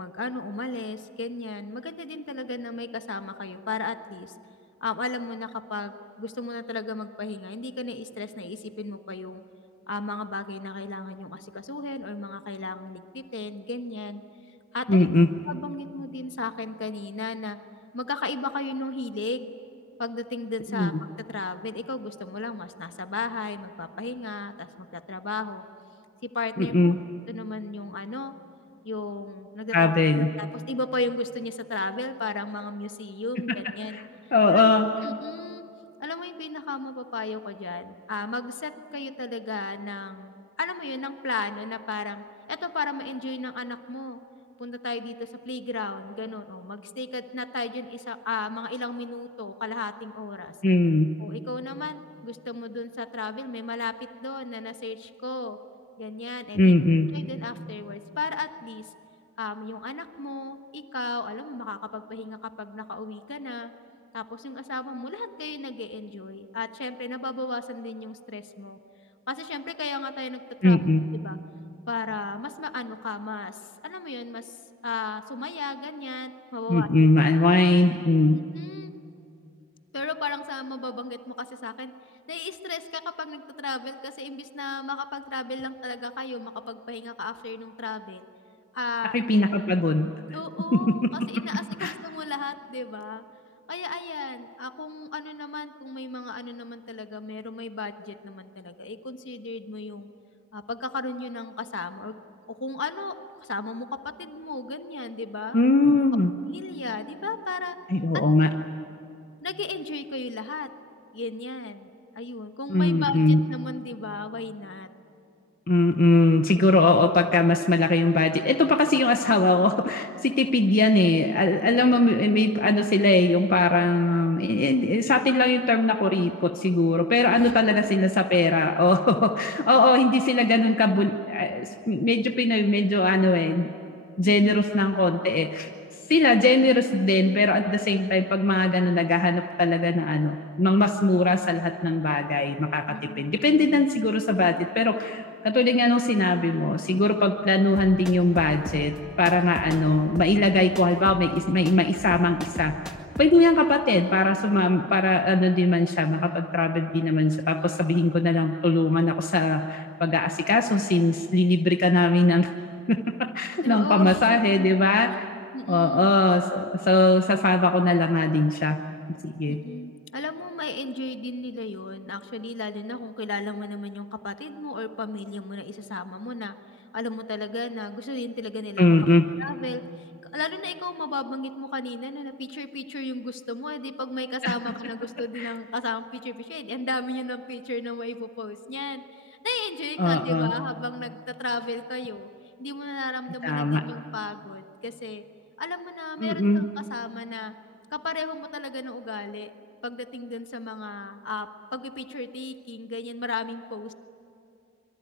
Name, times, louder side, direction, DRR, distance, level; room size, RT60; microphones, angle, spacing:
voice 1, 0.0-4.3 4.8-9.4 9.9-14.2 14.7-15.1 15.5-17.6 17.9-19.5 20.0-24.7 24.9-25.6 26.2-26.9 27.3-28.3 28.8-34.0 34.5-35.6 36.0-44.2 44.6-50.5 51.2-55.6 56.0-56.7 57.1-58.8 59.4-63.7 64.1-68.8 69.3-70.8 71.1-71.4 71.9-74.6 74.8-77.1 78.3-78.9 79.9-81.9 82.3-88.3 88.7-89.2 90.3-93.2 93.7-100.1 100.5-102.1 102.5-103.2 103.4-105.6 106.5-107.8 108.1-108.2 109.4-110.7 111.1-111.9 112.1-114.9 120.6-120.9 127.3-127.9 134.2-134.7 142.9-143.4 149.7-150.2 157.3-158.0 163.6-164.7 165.5-166.2 169.5-176.5 176.9-178.9 179.4-192.3 192.6-195.2 195.6-197.5 197.9-199.5 199.8-203.9, left 3 dB, 60° left, 8 dB, 1.3 m, -34 dB
voice 2, 14.9-15.3 20.7-20.9 26.6-27.0 29.7-30.3 34.3-34.9 50.6-51.1 56.5-57.1 70.6-71.0 76.7-78.4 89.1-90.1 90.7-90.8 91.8-91.9 105.5-106.3 107.9-108.5 112.7-113.4 115.7-133.7 134.2-135.7 136.1-152.7 153.2-162.5 162.9-163.0 163.3-165.3 165.7-168.8 169.2-169.6 178.8-179.2 184.4-184.5 185.4-185.5 190.0-190.5 193.4-193.8 196.2-196.6, left 2 dB, 45° left, 6 dB, 0.9 m, -21 dB
sound 1, 147.8-153.3, equal, 5° right, 1.9 m, -38 dB
26.0 x 24.0 x 9.3 m, 2.6 s
head